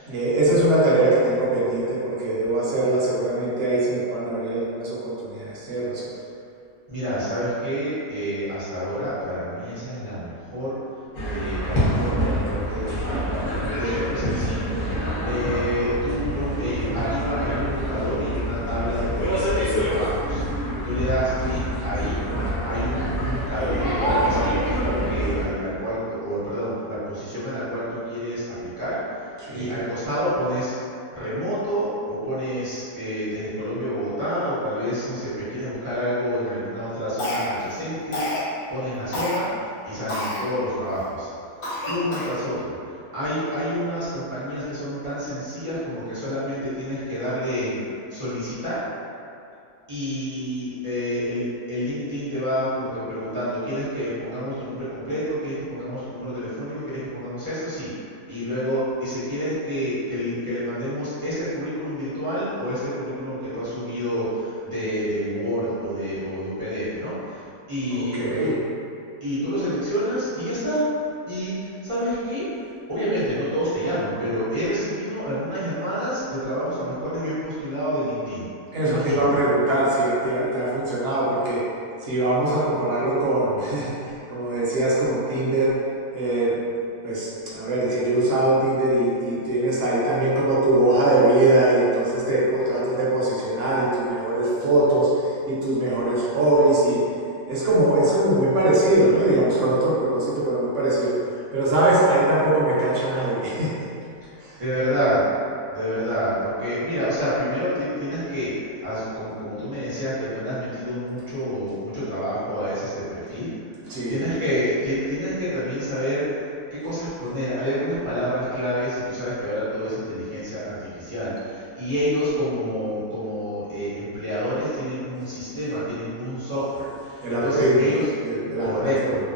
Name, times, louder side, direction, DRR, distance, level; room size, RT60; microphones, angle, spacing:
voice 1, 0.0-6.0 29.4-29.8 67.9-68.6 78.7-81.6 82.0-83.9 84.3-85.7 86.1-86.6 87.0-97.0 97.5-101.1 101.5-103.8 104.4-104.5 113.9-114.2 127.2-127.9 128.2-129.2, right 1 dB, 60° right, -7 dB, 0.9 m, -21 dB
voice 2, 6.9-10.8 11.3-22.2 22.6-29.0 29.5-30.7 31.1-41.3 41.9-42.7 43.1-47.8 48.1-48.8 49.9-57.9 58.3-68.5 69.2-70.9 71.3-72.5 72.9-78.4 78.8-79.2 104.3-105.2 105.7-113.5 114.1-116.4 116.7-128.1 128.6-129.2, equal, 40° right, -12 dB, 0.4 m, -28 dB
sound 1, 11.1-25.4, equal, 50° left, 0.6 m, -26 dB
Cough, 37.2-37.7 38.1-38.5 39.1-39.4 40.1-40.4 41.0-41.1 41.6-42.4, left 1 dB, 70° left, 1.0 m, -28 dB
2.7 x 2.1 x 2.5 m, 2.5 s
omnidirectional pair, 1.6 m